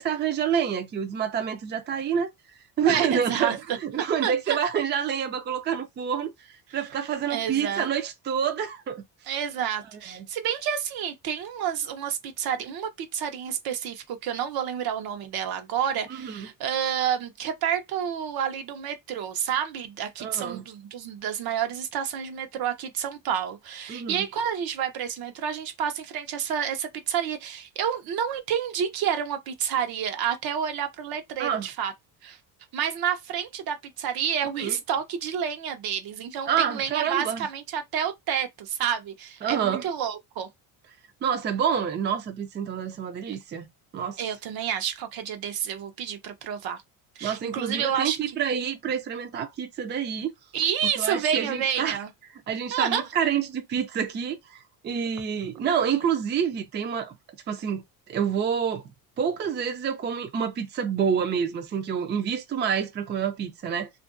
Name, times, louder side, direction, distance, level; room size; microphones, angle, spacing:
voice 1, 0.0-2.3 2.8-9.0 10.1-10.3 16.1-16.5 20.2-20.6 23.9-24.2 31.4-31.7 34.6-34.8 36.5-37.5 39.4-39.9 41.2-43.7 43.9-44.2 47.2-50.3 51.0-52.0 52.5-57.1 57.5-57.8 58.1-58.8 59.2-63.9, right 8 dB, 30° right, 0.5 m, -28 dB
voice 2, 2.9-3.6 4.2-4.6 7.3-7.9 9.3-31.9 32.2-32.4 32.7-40.5 43.3-43.4 44.2-46.8 47.2-48.2 50.5-52.1 52.7-53.0, right 8 dB, 65° right, 0.8 m, -29 dB
2.7 x 2.5 x 2.5 m
cardioid pair, 120°, 39 cm